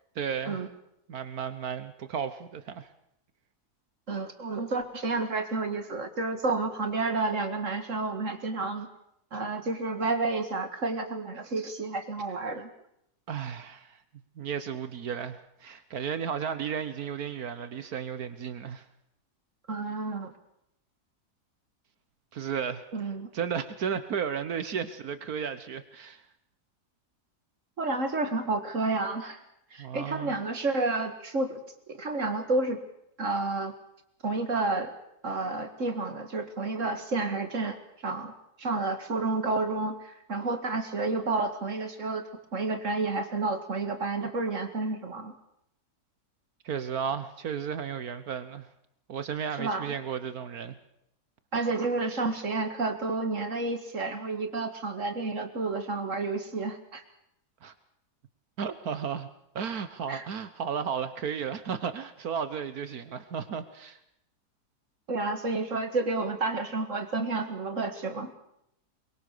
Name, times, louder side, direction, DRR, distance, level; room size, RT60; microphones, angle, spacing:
voice 1, 0.1-0.6 1.1-2.9 12.5-12.6 13.3-14.0 14.4-18.9 22.3-22.8 23.3-26.2 29.8-30.4 46.6-48.7 49.1-50.8 57.6-57.7 58.6-59.3 59.5-64.0, right 7 dB, 65° right, 12 dB, 1.5 m, -34 dB
voice 2, 4.1-8.9 9.3-12.7 19.7-20.3 22.9-23.3 27.8-29.4 29.7-31.6 31.9-32.8 33.2-33.7 34.2-34.9 35.2-38.3 38.6-45.3 49.6-49.9 51.5-57.0 60.1-60.3 65.1-68.3, right 3 dB, 50° right, 8 dB, 2.1 m, -30 dB
23.0 x 22.0 x 6.7 m, 0.78 s
omnidirectional pair, 1.7 m